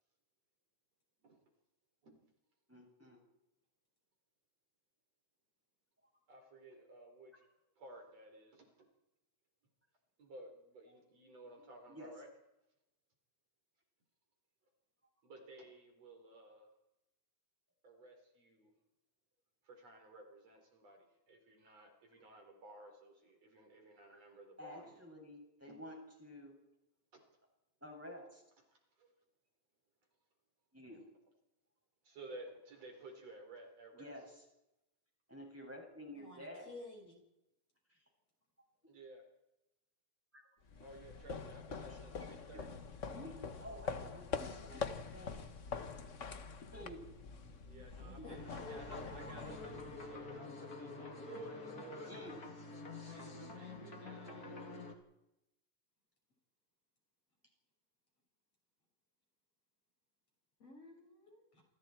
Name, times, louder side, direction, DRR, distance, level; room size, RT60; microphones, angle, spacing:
voice 1, 2.7-3.2 11.6-12.1 24.1-24.2 24.6-26.5 27.8-28.4 30.7-31.0 33.9-34.4 35.3-36.7 37.9-38.0 40.3-40.4 41.9-42.6 43.1-45.4 46.7-47.0 48.2-48.3 49.1-49.7 52.1-52.4, equal, 5° right, 0 dB, 6.9 m, -51 dB
voice 2, 6.3-7.3 7.8-8.9 10.2-12.3 15.2-16.7 17.8-18.7 19.7-25.0 25.6-25.8 27.1-27.2 29.0-29.1 32.1-34.1 38.9-39.2 40.8-42.7 47.6-52.1 53.0-54.6, right 2 dB, 60° right, 3 dB, 5.3 m, -55 dB
voice 3, 36.1-37.2 48.0-48.8 60.6-61.6, left 2 dB, 55° left, 1 dB, 6.9 m, -54 dB
sound 1, 40.7-50.3, left 5 dB, 70° left, 0.7 m, -45 dB
sound 2, 48.3-54.9, left 3 dB, 30° left, 3.0 m, -48 dB
27.5 x 26.5 x 4.5 m, 0.89 s
omnidirectional pair, 3.4 m